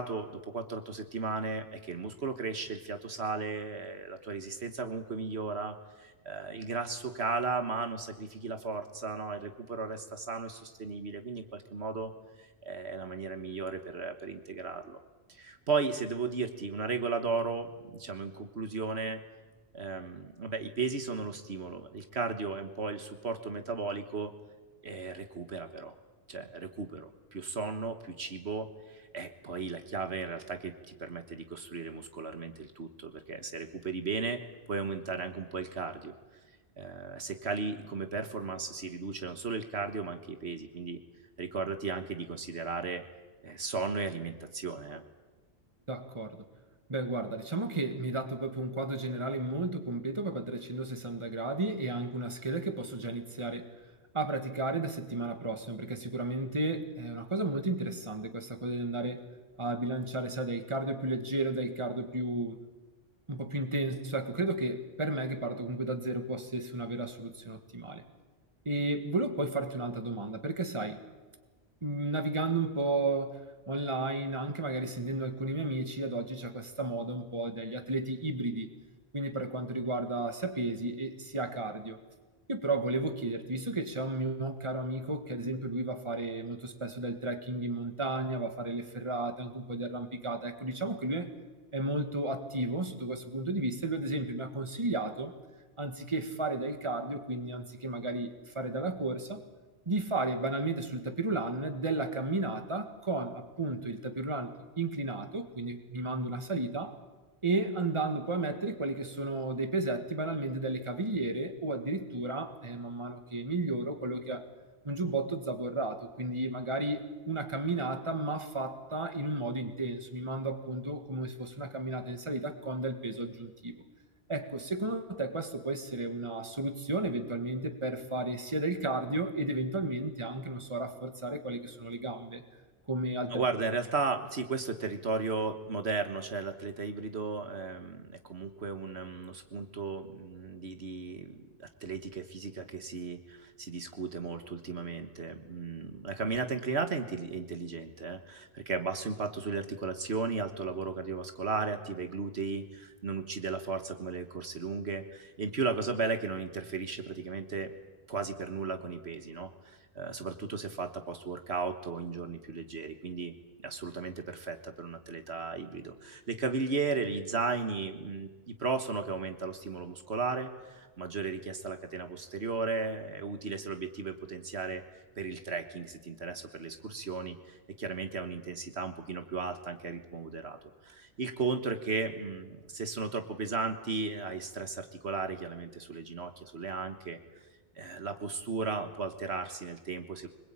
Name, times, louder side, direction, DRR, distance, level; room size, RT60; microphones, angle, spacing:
voice 1, 0.0-12.1 12.4-15.0 15.3-19.2 19.7-24.3 24.8-25.9 26.3-34.4 34.7-36.1 36.8-41.0 41.4-43.0 43.4-45.0 133.3-157.7 158.1-163.3 163.6-174.8 175.2-180.6 180.8-187.2 187.8-190.3, right 4 dB, 70° right, 7 dB, 1.7 m, -35 dB
voice 2, 45.9-46.4 46.9-53.7 54.1-59.3 59.6-62.6 63.3-68.0 68.7-71.0 71.8-73.4 73.7-78.7 79.1-82.0 82.5-91.3 91.7-95.3 95.8-99.4 99.9-107.0 107.4-114.5 114.8-123.8 124.3-132.4 132.9-133.4, right 2 dB, 25° right, 7 dB, 2.0 m, -33 dB
25.5 x 21.0 x 8.9 m, 1.3 s
omnidirectional pair, 1.1 m